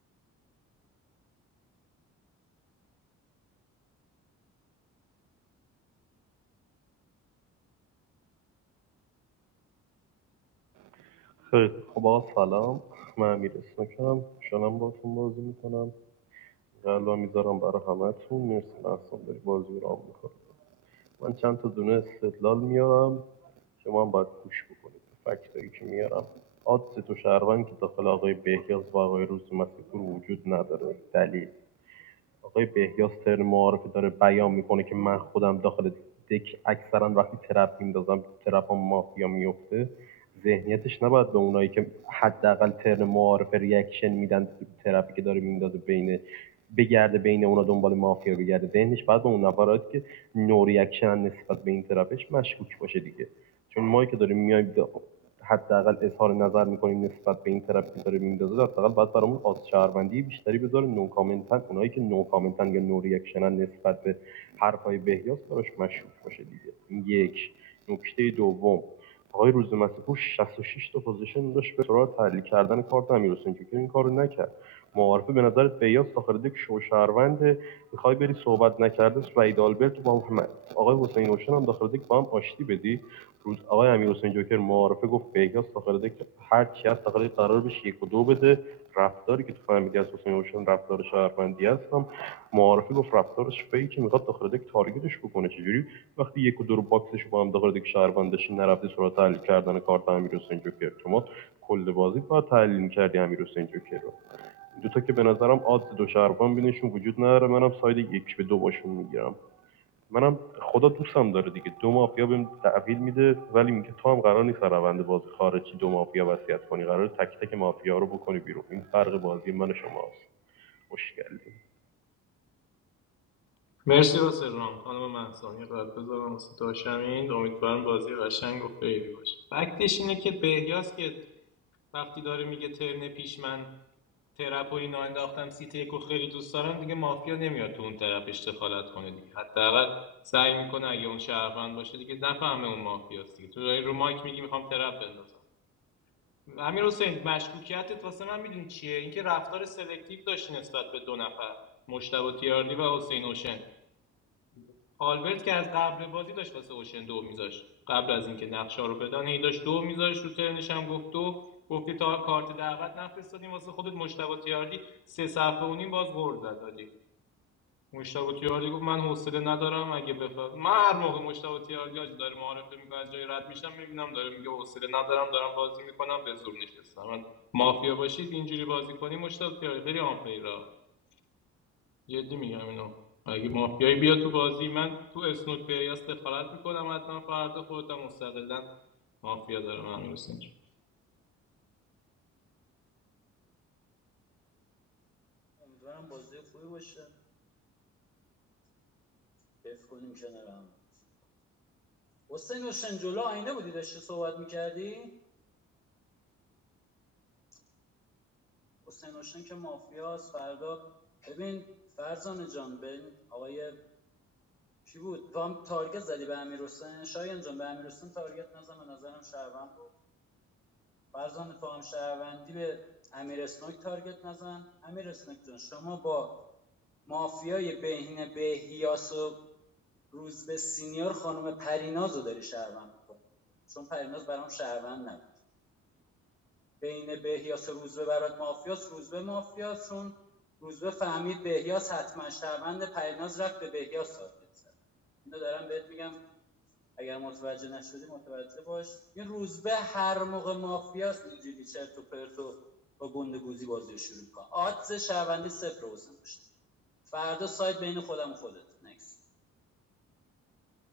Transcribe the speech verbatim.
خیلی خب آقا سلام، من امیر اسمکم، شنم باتون بازی میکنم. قلبا میذارم برای همتون. مرسی محسن داری بازی رو میکنم. من چند تا دونه استدلال میارم که من باید گوش بکنید به فکتایی که میارم. آدز تو شهروند که داخل آقای بهیاز و آقای روز مسیحپور وجود نداره. دلیل: آقای بهیاز ترن معارفه داره بیان میکنه که من خودم داخل دک اکثرا وقتی ترپ میندازم ترپ هم مافیا میفته. ذهنیتش نباید به اونایی که حداقل ترن معارفه ریاکشن میدن ترپی که داره میندازه بین بگرده بین اونا دنبال مافیا بگرده. ذهنش باید به اون نفراتی که نو ریاکشن نسبت به این ترپش مشکوک باشه دیگه. چون ما که داریم میایم حداقل اظهار نظر میکنیم نسبت به این طرفی که داره میندازه، حداقل باید برامون آز شهروندی بیشتری بذاره. نو کامنتن اونایی که نو کامنتن یا نو ریاکشنن نسبت به حرفای بهیاز براش مشکوک باشه دیگه. این یک. نکته دوم، آقای روز مسیحپور شصت و شش تا پوزیشن داشت به سراغ تحلیل کردن کارت امیرحسین که این کارو نکرد. معارفه به نظرت بهیاز داخل دک شو شهرونده، میخوای بری صحبت نکرده وحید آلبرت با محمد آقای حسین اوشن هم داخل دک با هم آشتی بدی. روز آقای امیرحسین جوکر معارفه گفت بهیاز داخل دک هر چی هست داخل قرار بشه یک و دو بده. رفتاری که تو فهمیدی از حسین اوشن رفتار شهروندی هستم، معارفه گفت رفتارش فیک، میخواد داخل دک تارگتش بکنه. چجوری وقتی یک و دو رو باکسش با هم داخل دک شهروندش نرفته سراغ تحلیل کردن کارت امیرحسین جوکر؟ تو ما کل بازی با تحلیل می‌کردی امیرحسین جوکر رو. دو تا که به نظرم آدز دو شهروند بینشون وجود نداره، منم ساید یک به دو باشون میگیرم. منم خدا دوستم داره دیگه، دو مافیا بهم تحویل میده، ولی میگه تو هم قرار نیست روند بازی خارجی دو مافیا وصیت کنی، قرار تک تک مافیا رو بکنی بیرون. این فرق بازی من و شماست. خوش گردید. مرسی واسه رام خانم مهسان. یه قلب بذارم واسه داشمین. امیدوارم بازی قشنگ و فیری باشه. فکتش اینه که بهیاز که وقتی داره میگه ترن پیش من ترپ و اینا انداختم سیت یکو خیلی دوست دارم، دیگه مافیا نمیاد تو اون طرفش دخالت کنه دیگه. حداقل سعی میکنه اگه اون شهروند باشه دیگه نفهمه اون مافیاست دیگه. تو داری رو مایک میگی میخوام ترپ بندازم. امیرحسین مشکوکیتت واسه من میدونی چیه؟ اینکه رفتار سلکتیو داشتی نسبت به دو نفر، مجتبی تیاردی و حسین اوشن. آلبرت که از قبل بازی داشت واسه اوشن دو میذاشت، قبل از اینکه نقشا رو بدن هی داشت دو میذاشت، رو ترنش هم گفت دو. گفتی تا کارت دعوت نفرستادیم واسه خودت. مجتبی تیاردی سه صفحه و نیم باز برد زد دادی. مجتبی تیاردی گفت من حوصله ندارم اگه بفهم. من هر موقع مجتبی تیاردی اگه داره معارفه میکنه از جای رد میشم میبینم داره میگه حوصله ندارم دارم بازی میکنم به زور نشستم. من مافیا باشید اینجوری بازی کنی مجتبی تیاردی خیلی آنفیرا. جدی میگم اینو. اگه مافیایی بیا تو بازی من تو اسنوک بهیاز دخالت میکنم، حتما فردا خودت مستقلا مافیا دارم. امیرحسین امیدوارم بازی خوبی باشه. بف کنیم کنار هم. حسین اوشن جلو آینه بودی داشتی صحبت میکردی؟ حسین اوشن که مافیاست. فردا ببین فرزانه جان، ببین آقای کی بود؟ تو هم تارگت زدی به امیرحسین. شایان جان به امیرحسین تارگت نزن، به نظرم شهروند بود. فرزانه تو هم شهروندی به امیر اسنوک تارگت نزن. امیر اسنوک جان شما با مافیای بین بهیاس و روزبه سینیور خانم پریناز رو داری شهروند میکنی، چون پریناز برام شهروند نبود. بین بهیاس و روزبه برات مافیاس، روزبه مافیاس چون روزبه فهمید بهیاس حتما شهروند، پریناز رفت به بهیاس تارگت زد. اینو دارم بهت میگم، اگر متوجه نشدی متوجه باش. این روزبه هر موقع مافیاست اینجوری چرت و پرت و با گندگوزی بازی رو شروع میکنه. آدز شهروندی صفر حسین داشت. فردا سایت بین خودم و خودت. نکس.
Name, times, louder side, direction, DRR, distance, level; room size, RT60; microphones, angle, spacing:
voice 1, 11.5-15.9 16.8-20.0 21.2-23.2 23.9-24.6 25.3-26.3 26.7-26.8 27.1-31.5 32.0-32.1 32.5-35.9 36.3-39.9 40.4-44.5 44.8-52.5 52.8-53.3 53.8-54.9 55.4-66.6 66.9-68.8 69.3-86.1 86.4-88.6 88.9-109.3 110.1-120.1 120.9-121.4, right 15 dB, 90° right, 17 dB, 0.9 m, -25 dB
voice 2, 123.9-131.1 131.9-133.7 134.4-139.9 140.3-145.2 146.5-151.6 151.9-153.6 154.6-154.7 155.0-157.6 157.9-161.3 161.7-164.7 165.2-166.9 167.9-176.7 177.0-177.2 177.5-180.6 182.1-182.9 183.3-188.6 189.2-190.5, left 9 dB, 80° left, 10 dB, 4.1 m, -31 dB
voice 3, 195.6-197.1 199.6-200.7 202.3-205.1 208.9-210.8 211.2-211.6 212.0-213.8 214.9-219.9 221.1-222.8 223.1-226.3 227.1-229.3 230.1-232.9 233.7-235.2 236.8-240.1 240.6-244.3 245.3-246.2 247.0-252.5 253.0-256.4 257.1-259.1, left 1 dB, 10° left, -1 dB, 4.7 m, -37 dB
22.5 x 18.5 x 9.7 m, 0.79 s
cardioid pair, 90°, 30 cm